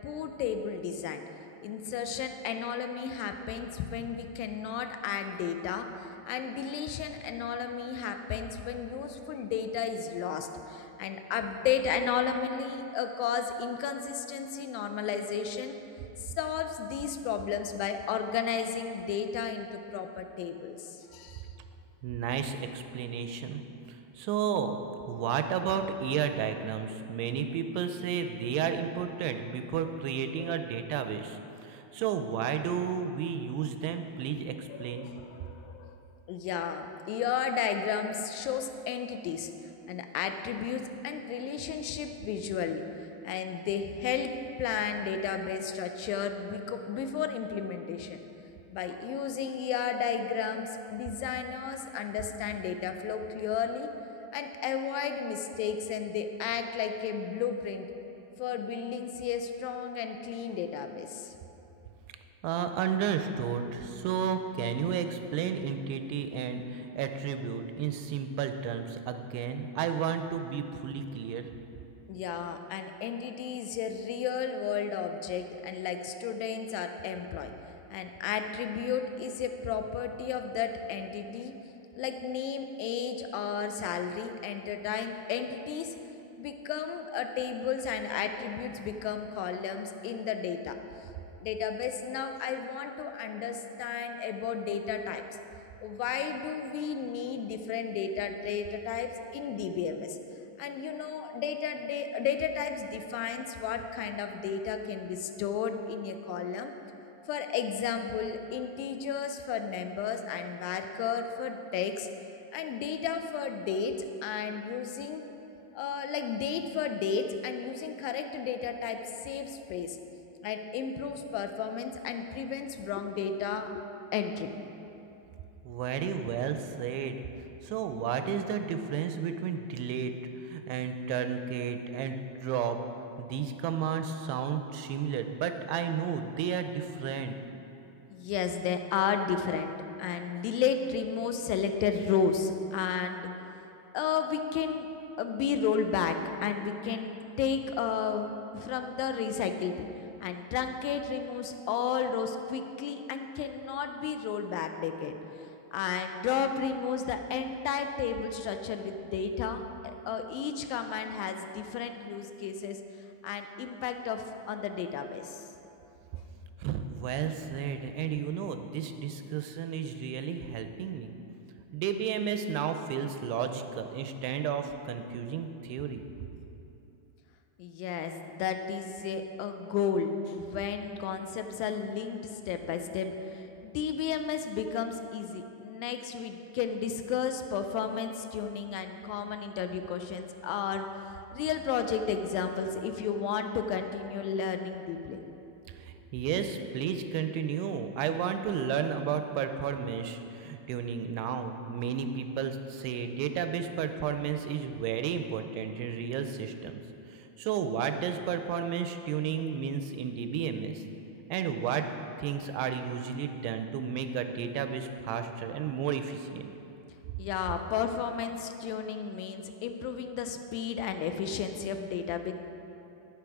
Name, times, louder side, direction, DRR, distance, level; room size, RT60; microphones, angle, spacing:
voice 1, 0.0-1.2 1.6-15.8 16.2-21.4 30.4-30.5 34.7-36.0 36.3-48.2 48.7-53.9 54.3-57.9 58.4-61.3 72.1-77.5 77.9-81.6 82.0-86.0 86.4-90.8 91.4-95.2 95.8-100.2 100.6-106.7 107.3-112.1 112.5-115.2 115.7-120.0 120.4-123.8 124.1-124.5 138.1-143.3 143.9-144.9 145.2-149.9 150.2-162.8 163.2-165.4 177.6-190.9 191.3-195.3 217.2-222.3, left 7 dB, 85° left, 7 dB, 2.1 m, -33 dB
voice 2, 22.0-23.6 23.9-24.8 25.1-35.1 62.4-71.4 125.6-127.2 127.6-132.8 133.2-137.3 166.6-171.1 171.7-176.0 195.7-206.8 207.1-210.8 211.3-211.9 212.2-216.5, right 7 dB, 90° right, 8 dB, 2.6 m, -32 dB
10.0 x 6.7 x 4.8 m, 2.9 s
omnidirectional pair, 4.6 m